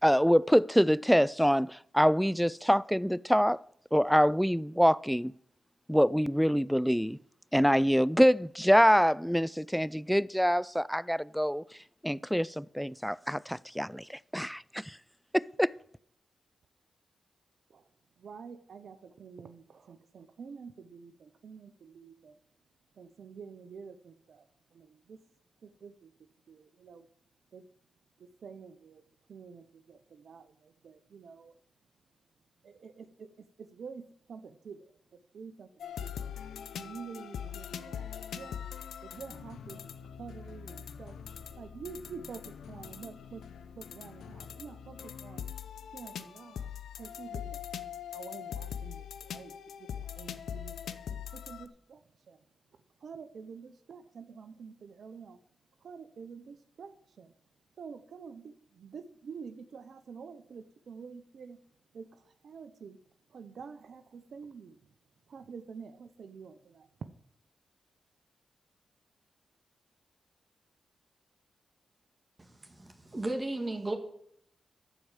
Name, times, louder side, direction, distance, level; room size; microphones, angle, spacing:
voice 1, 0.0-3.6 3.9-5.3 5.9-7.2 7.5-11.6 12.0-15.0 15.3-15.7, equal, ahead, 0.4 m, -25 dB
voice 2, 18.2-22.4 23.0-24.5 24.7-25.2 25.6-27.1 27.5-27.7 28.2-31.6 32.6-35.7 36.0-36.3 36.7-38.6 39.0-39.8 40.2-41.2 41.6-43.5 43.8-45.5 45.9-46.7 47.0-47.6 48.1-52.4 53.0-55.4 55.8-57.3 57.8-61.6 61.9-63.0 63.3-64.8 65.3-67.1, right 5 dB, 70° right, 0.7 m, -48 dB
sound 1, 35.8-51.7, left 8 dB, 80° left, 0.6 m, -42 dB
voice 3, 72.4-73.9, right 2 dB, 30° right, 2.0 m, -35 dB
14.0 x 4.7 x 7.3 m
supercardioid pair, 45°, 0 cm